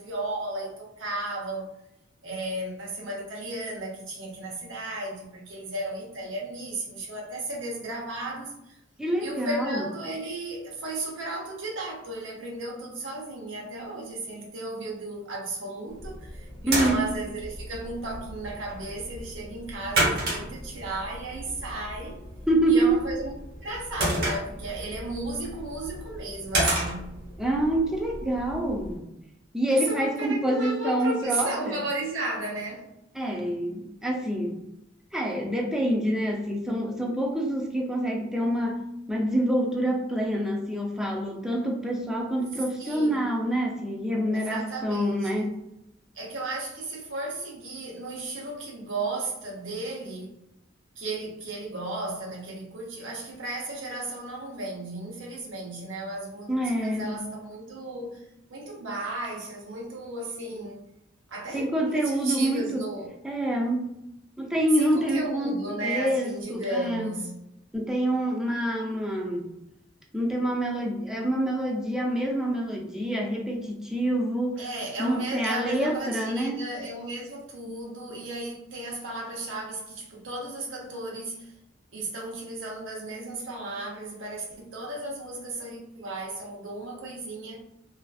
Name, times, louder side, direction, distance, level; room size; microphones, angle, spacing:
voice 1, 0.0-1.7 2.2-8.8 9.2-22.2 22.7-23.3 23.6-27.2 29.7-32.9 42.8-43.2 44.3-45.5 46.1-50.4 51.0-58.2 58.5-60.8 61.3-61.6 61.9-63.1 64.8-67.3 74.6-81.5 81.9-87.6, right 2 dB, 80° right, 0.8 m, -34 dB
voice 2, 9.0-9.9 16.6-17.1 22.5-23.0 27.4-29.1 29.5-31.8 33.2-34.6 35.1-38.8 39.1-45.6 56.5-57.2 61.5-62.9 63.2-64.0 64.4-65.5 65.8-67.1 67.7-69.5 70.1-74.6 75.0-76.6, right 1 dB, 5° right, 0.4 m, -26 dB
sound 1, 15.9-29.0, right 1 dB, 55° right, 1.1 m, -32 dB
2.5 x 2.4 x 2.3 m
head